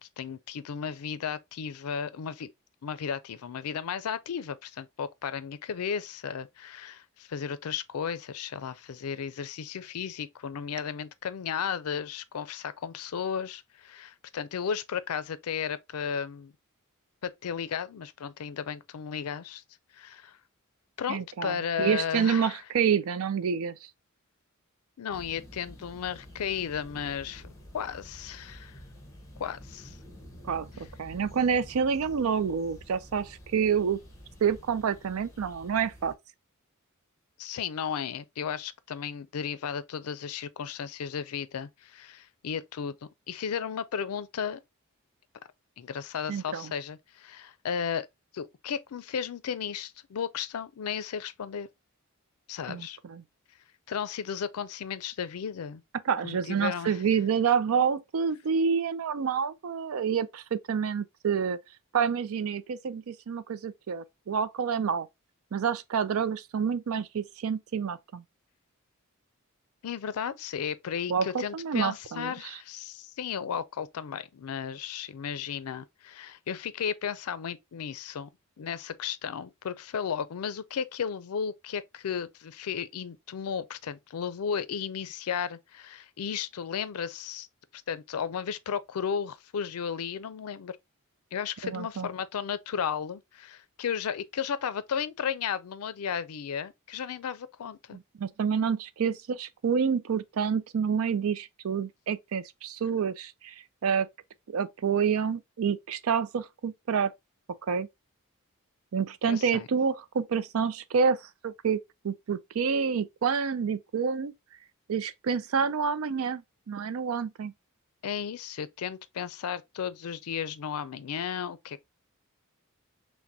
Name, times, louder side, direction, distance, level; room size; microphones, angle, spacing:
voice 1, 0.0-2.5 2.8-16.5 17.2-19.6 19.9-20.4 21.0-22.6 25.0-27.5 27.7-28.8 29.4-30.0 37.4-43.0 43.3-44.6 45.8-48.1 48.3-51.7 52.5-53.0 53.9-55.8 56.2-57.0 69.8-78.3 78.6-87.5 87.7-90.8 91.3-98.0 109.2-109.7 118.0-121.8, left 7 dB, 85° left, 0.4 m, -34 dB
voice 2, 21.1-23.8 30.5-30.7 31.0-34.0 34.4-36.1 46.3-46.7 52.7-53.2 56.1-61.6 61.9-65.1 65.5-68.2 71.1-72.3 91.6-92.1 97.9-103.5 103.8-104.1 104.5-107.1 107.7-107.9 108.9-111.8 112.0-114.3 114.9-116.4 116.7-117.5, right 6 dB, 70° right, 0.4 m, -28 dB
sound 1, 25.1-36.1, equal, 15° left, 1.0 m, -49 dB
5.9 x 2.1 x 2.7 m
head